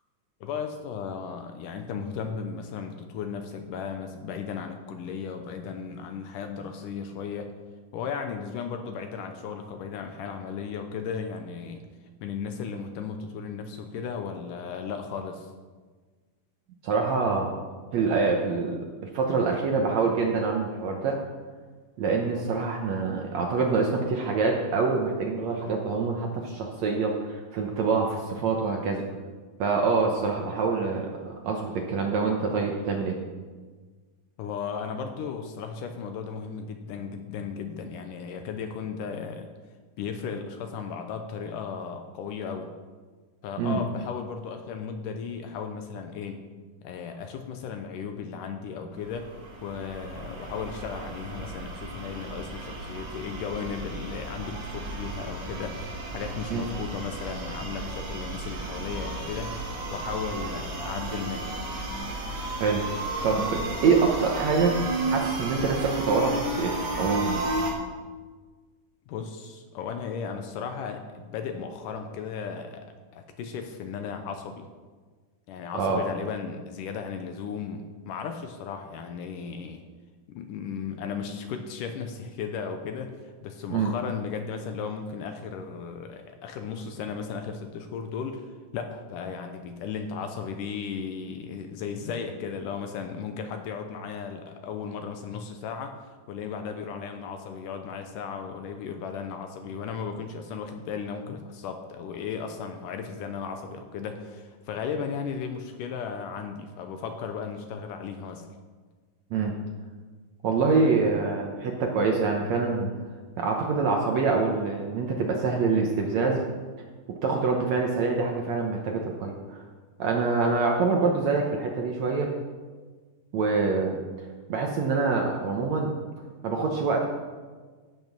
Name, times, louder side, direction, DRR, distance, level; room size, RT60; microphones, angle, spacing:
voice 1, 0.4-7.6 7.9-11.9 12.2-15.5 34.4-39.5 40.0-42.7 43.4-46.5 46.8-49.3 49.6-61.5 69.1-72.9 73.1-74.7 75.5-79.8 80.3-88.5 88.7-95.9 96.3-108.5, left 6 dB, 75° left, 6 dB, 2.2 m, -35 dB
voice 2, 16.8-17.6 17.9-18.8 19.1-21.2 22.0-29.1 29.6-33.2 43.6-43.8 56.5-56.6 62.6-62.8 63.2-64.7 65.1-67.4 75.7-76.0 83.7-83.9 109.3-109.5 110.4-112.9 113.4-116.4 117.1-119.6 120.0-122.3 123.3-124.0 124.5-125.9 126.4-127.1, right 4 dB, 65° right, 1 dB, 1.8 m, -25 dB
Power Charge, 49.0-67.7, right 2 dB, 35° right, 2.4 m, -33 dB
16.0 x 6.0 x 6.0 m, 1.4 s
omnidirectional pair, 4.2 m